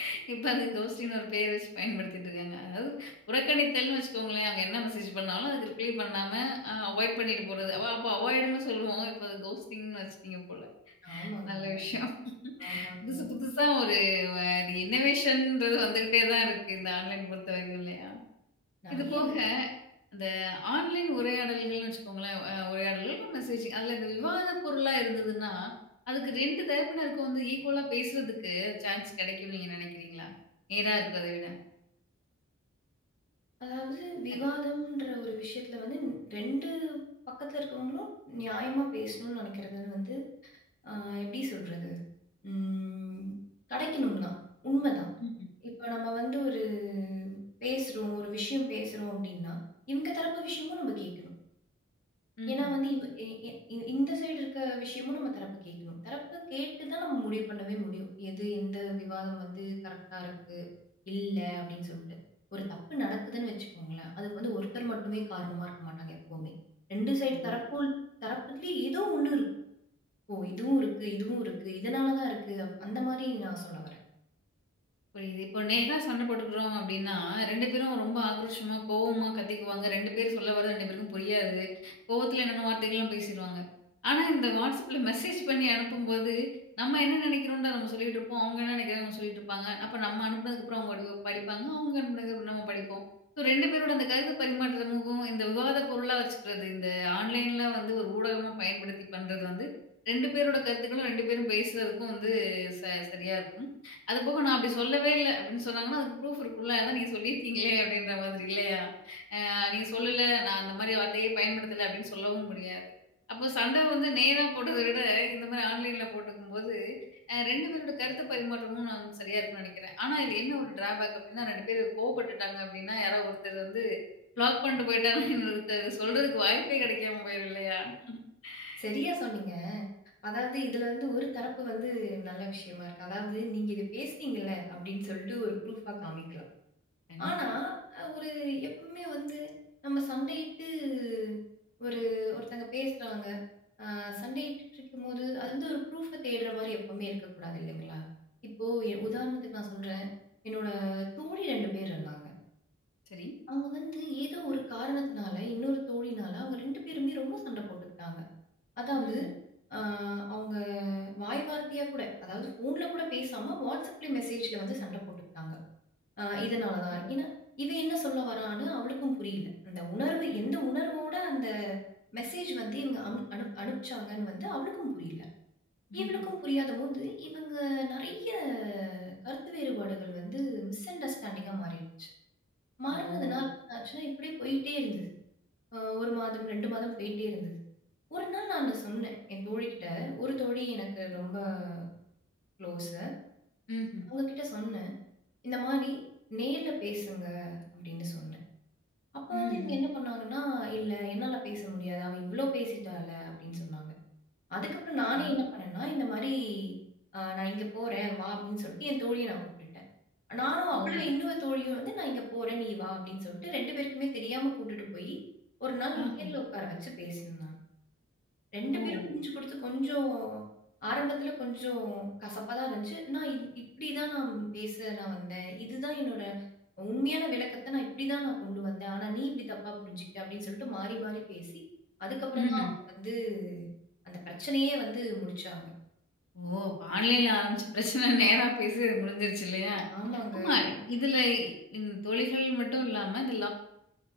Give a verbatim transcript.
இப்ப அது கோஸ்டின்னு ஒரு பேர் வச்சு பயன்படுத்திட்டு இருக்காங்க. அதாவது புறக்கணித்தல்னு வச்சுக்கோங்களேன். அவங்க என்ன மெசேஜ் பண்ணாலும் அதுக்கு ரிப்ளை பண்ணாம அ அவாய்ட் பண்ணிட்டு போறது. அவ அப்ப அவாய்டுன்னு சொல்லுவோம். இப்ப அது கோஸ்டிங்ன்னு வச்சுட்டீங்க போல. ஆமாங்க. நல்ல விஷயம். ஆமாங்க. புதுசு புதுசா ஒரு வ இன்னோவேஷன்ன்றது வந்துகிட்டே தான் இருக்கு. இந்த ஆன்லைன் பொறுத்தவரைக்கும் இல்லையா? இது நெறைய போக இந்த ஆன்லைன் உரையாடல்கள்னு வச்சுக்கோங்களேன். அ உரையாடல்கள், மெசேஜிங் அதில இந்த விவாத பொருளா இருந்ததுன்னா, அதுக்கு ரெண்டு தரப்பினருக்கும் வந்து ஈக்குவலா பேசுறதுக்கு சான்ஸ் கிடைக்கும்னு நீங்க நினைக்கிறீங்களா? நேரா இருக்கிறத விட. அதாவது விவாதம்ன்ற ஒரு விஷயத்துல வந்து ரெண்டு பக்கத்துல இருக்கிறவங்களும் நியாயமா பேசணும்னு நெனைக்கிறது வந்து, ஆ எப்படி சொல்றது? ம் கிடைக்கணும் தான். உண்மதான். ம்ஹ்ம். இப்ப நம்ம வந்து ஒரு பேசுறோம், ஒரு விஷயம் பேசுறோம் அப்டின்னா, இவங்க தரப்பு விஷயமும் நம்ம கேட்கணும். ஏன்னா ம்ஹ்ம். வந்து இவ் எ எ இ- இந்த சைடு இருக்க விஷயமும் நம்ம தரப்பு கேட்கணும். தரப்பு கேட்டு தான் நம்ம முடிவு பண்ணவே முடியும். எது எந்த விவாதம் வந்து கரெக்ட்டா இருக்கு, இல்ல அப்டின்னு சொல்ட்டு. ஒரு தப்பு நடக்குதுன்னு வச்சுக்கோங்களேன், அதுக்கு வந்து ஒருத்தர் மட்டுமே காரணமா இருக்க மாட்டாங்க எப்பவுமே. ரெண்டு சைடு ஓ! தரப்புல் தரப்புலயும் ஏதோ ஒண்ணு இருக்கும். ஓ! இதுவும் இருக்கு, இதுவும் இருக்கு. இதனால தான் இருக்கு. அப் அந்த மாரி நான் சொல்ல வரேன். புரியுது. இப்போ நேரா சண்டை போட்டுக்கிறோம் அப்டின்னா, ரெண்டு பேரும் ரொம்ப ஆக்ரோஷமா, கோவமா கத்திக்குவாங்க. ரெண்டு பேர் சொல்ல வரது ரெண்டு பேருக்கும் புரியாது. கோவத்துல என்னென்ன வார்த்தைகள்லாம் பேசிருவாங்க. ஆனா, இந்த WhatsAppல மெசேஜ் பண்ணி அனுப்பும்போது, நம்ம என்ன நெனைக்கிறோம்னு நம்ம சொல்லிட்டு இருப்போம். அவங்க என்ன நெனைக்கிறாங்கன்னு சொல்லிட்டு இருப்பாங்க. அப்ப நம்ம அனுப்புனதுக்கப்புறம் அவங்க படிப் படிப்பாங்க. அவங்க அனுப்புனதுக்கப்புறம் நம்ம படிப்போம். ஸோ ரெண்டு பேரோட அந்த கருத்து பரிமாற்றமுக்கும், இந்த விவாத பொருளா வச்சுக்கிறது, இந்த ஆன்லைன்ல வந்து ஒரு ஊடகமா பயன்படுத்தி பண்றது வந்து, ரெண்டு பேரோட கருத்துக்களும் ரெண்டு பேரும் பேசுறதுக்கும் வந்து ச சரியா இருக்கும். அதுபோக நான் அப்படி சொல்லவே இல்ல அப்படின்னு சொன்னாங்கன்னா, அதுக்கு ப்ரூஃப் இருக்கும்ல. அதான் நீங்க சொல்லியிருக்கீங்களே அப்படின்ற மாதிரி இல்லையா? அ நீங்க சொல்லல, நான் அந்த மாரி வார்த்தையே பயன்படுத்தல அப்படின்னு சொல்லவும் முடியாது. அப்போ சண்டை வந்து நேரா போட்டத விட, இந்த மாரி ஆன்லைன்ல போட்டுக்கும்போது, அ ரெண்டு பேரோட கருத்து பரிமாற்றமும் நான் சரியா இருக்கும்னு நெனைக்கிறேன். ஆனா இதுல என்ன ஒரு ட்ராபேக் அப்படின்னா, ரெண்டு பேர் கோவப்பட்டுட்டாங்க அப்படின்னா, யாரோ ஒருத்தர் வந்து ப்ளாக் பண்ணிட்டு போயிட்டாங்கன்னா, இன்னொருத்தர் சொல்றதுக்கு வாய்ப்பே கிடைக்காம போயிரும் இல்லையா? சரியா சொன்னீங்க. அதாவது இதுல வந்து ஒரு தரப்பு வந்து நல்ல விஷயமா இருக்கு. அதாவது நீங்க இத பேசுனீங்கல்ல அப்படின்னு சொல்லிட்டு ஒரு ப்ரூஃபா காமிக்கலாம். ஆனா, கண்டிப்பா. அ ஒரு எப்பவுமே வந்து நம்ம சண்டையிட்டு ஒரு ஒருத்தங்க பேசுறாங்க. அ சண்டையிட்டுட்டு இருக்கும்போது, அது வந்து ஒரு ப்ரூஃப தேடுற மாரி எப்பவுமே இருக்கக்கூடாது இல்லைங்களா? இப்போ எ உதாரணத்துக்கு நான் சொல்றேன். என்னோட தோழி ரெண்டு பேர் இருந்தாங்க. சரி. அவங்க வந்து ஏதோ ஒரு காரணத்தினால, இன்னொரு தோழினால அவங்க ரெண்டு பேருமே ரொம்ப சண்டை போட்டுக்கிட்டாங்க. அதாவது, ம்ஹ்ம். ஆ அவங்க வாய் வார்த்தையா கூட, அதாவது ஃபோன்ல கூட பேசாம, WhatsAppல மெசேஜ்ல வந்து சண்டை போட்டுக்கிட்டாங்க. ஆ இதனால தான். ஏன்னா, இவன் என்ன சொல்ல வரான்னு அவளுக்கும் புரியல. அந்த உணர்வு எந்த உணர்வோட அந்த மெசேஜ் வந்து இவங்க அம் அனுப் அனுப்பிச்சாங்கன்னு வந்து அவளுக்கும் புரியல. ம்ஹ்ம். இவளுக்கும் புரியாதபோது, இவங்க நெறைய கருத்து வேறுபாடுகள் வந்து மிஸ் அண்டர்ஸ்டாண்டிங்கா மாறிடுச்சு. ஓ! மாறுனதுனால என்ன ஆச்சுன்னா, இப்படியே போயிட்டே இருந்தது. அ ஒரு மாதம், ரெண்டு மாதம் போயிட்டே இருந்தது. ஒரு நாள் நானு சொன்னேன், என் தோழிகிட்ட. ஒரு தோழி எனக்கு ரொம்ப க்ளோஸு. ம்ஹ்ம். அவங்க கிட்ட சொன்னேன். இந்த மாரி நேர்ல பேசுங்க அப்படின்னு சொன்னேன். அப்ப வந்து இவங்க ம்ஹ்ம். என்ன பண்ணாங்கன்னா, "இல்ல என்னால பேச முடியாது. அவ இவ்ளோ பேசிட்டால" அப்படின்னு சொன்னாங்க. அதுக்கப்புறம் நானே என்ன பண்ணேன்னா, இந்த மாரி அ "நான் இங்க போறேன் வா" அப்படின்னு சொல்லிட்டு என் தோழிய நான் கூப்பிட்டுட்டேன். நானும் ஓ! அவளும் இன்னொரு தோழியும் வந்து "நான் இங்க போறேன் நீ வா" அப்படின்னு சொல்லிட்டு ரெண்டு பேருக்குமே தெரியாம கூட்டிட்டு போய், ஒரு நாள் ஆஹா. நேர்ல உட்கார வச்சு பேசினேன் நானு. ரெண்டு ஓ! பேரும் மூஞ்சி குடுத்து கொஞ்சம் ஆரம்பத்துல கொஞ்சம் கசப்பா தான் இருந்துச்சு. நான் இ இப்படிதான் நான் பேச நான் வந்தேன். இதுதான் என்னோட உண்மையான விளக்கத்த நான் இப்படிதான் நான் கொண்டு வந்தேன். ஆனா நீ இப்படி தப்பா புரிஞ்சுக்கிட்ட அப்படின்னு சொல்லிட்டு மாறி மாறி பேசி, அதுக்கப்புறம் தான் ம்ஹ்ம். அவங்க வந்து அந்த பிரச்சனையே வந்து முடிச்சாங்க. ஓ! இப்ப ஆன்லைன்ல ஆரம்பிச்ச பிரச்சனை நேரா பேசி அது முடிஞ்சிருச்சு இல்லையா? ஆமாங்க. ஆமா. இதுல ம் தோழிகள் மட்டும் இல்லாம, இந்த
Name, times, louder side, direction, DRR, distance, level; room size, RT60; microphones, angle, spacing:
voice 1, 0.0-10.7 11.1-12.1 12.6-18.2 18.9-19.7 20.1-25.7 26.1-30.3 30.7-31.6 34.3-34.4 45.2-45.3 52.4-52.7 67.3-67.5 75.1-83.6 84.0-86.5 86.8-93.0 93.4-99.7 100.1-112.9 113.3-116.9 117.3-124.0 124.4-128.2 128.4-128.8 137.1-137.4 153.1-153.3 159.0-159.3 166.9-167.1 170.3-170.4 175.9-176.3 182.9-183.5 193.7-194.0 199.3-199.8 205.1-205.4 210.7-211.0 215.9-216.3 218.7-219.1 232.3-232.7 236.3-239.8 240.3-243.5, left 2 dB, 90° left, 1 dB, 1.2 m, -31 dB
voice 2, 11.0-11.9 12.6-13.4 18.8-19.4 33.6-40.5 40.8-42.0 42.4-43.4 43.7-44.4 44.6-45.1 45.6-49.6 49.9-51.3 52.5-60.7 61.1-62.0 62.5-66.5 66.9-67.9 68.2-69.5 70.3-73.9 128.8-129.9 130.2-136.4 137.2-139.5 139.8-141.4 141.8-143.4 143.8-148.0 148.4-150.1 150.4-152.3 153.5-158.2 158.8-159.3 159.7-165.6 166.2-167.3 167.6-171.8 172.1-175.2 175.9-182.1 182.8-185.1 185.7-187.6 188.1-191.9 192.6-193.1 194.1-194.9 195.4-196.0 196.3-198.4 199.1-203.9 204.5-206.8 207.1-209.8 210.3-215.2 215.6-217.5 218.5-220.4 220.8-226.4 226.8-231.6 232.0-232.7 233.0-233.7 234.0-235.7 239.9-240.8, equal, 40° left, -2 dB, 1.4 m, -35 dB
4.5 x 4.3 x 4.9 m, 0.78 s
head